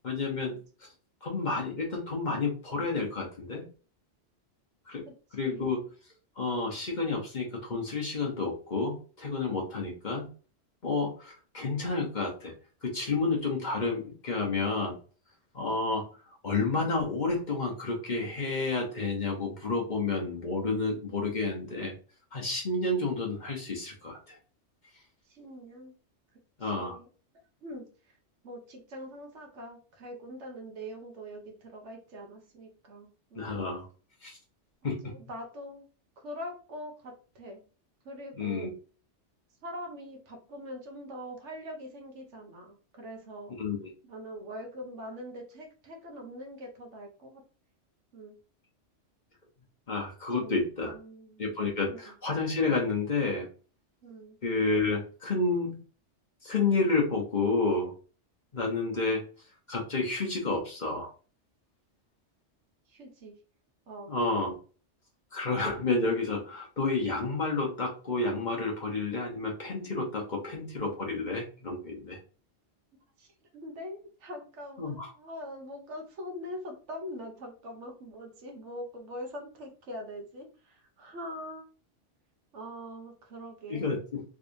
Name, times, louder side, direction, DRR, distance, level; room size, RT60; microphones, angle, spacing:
voice 1, 0.0-0.6 1.2-3.7 4.9-5.0 5.3-5.9 6.4-10.3 10.8-12.5 12.8-14.9 15.5-16.0 16.4-21.9 22.3-24.4 26.6-27.0 33.4-33.9 34.2-34.4 34.8-35.0 38.4-38.7 43.6-43.9 49.9-50.9 51.4-53.5 54.4-55.8 56.4-57.9 58.5-59.2 59.7-61.1 64.1-64.5 65.3-72.2 74.8-75.1 83.7-84.2, left 3 dB, 40° left, -1 dB, 1.0 m, -30 dB
voice 2, 5.4-5.7 25.3-25.9 26.6-27.1 27.6-28.2 28.4-33.6 34.8-35.9 36.2-37.6 38.0-38.7 39.6-43.6 44.0-47.4 48.1-48.4 50.4-51.4 51.9-52.1 54.0-54.4 62.9-63.3 63.9-64.1 73.2-73.3 73.5-81.7 82.5-83.9, equal, 70° right, 3 dB, 1.2 m, -43 dB
3.7 x 3.2 x 2.6 m, 0.37 s
omnidirectional pair, 1.3 m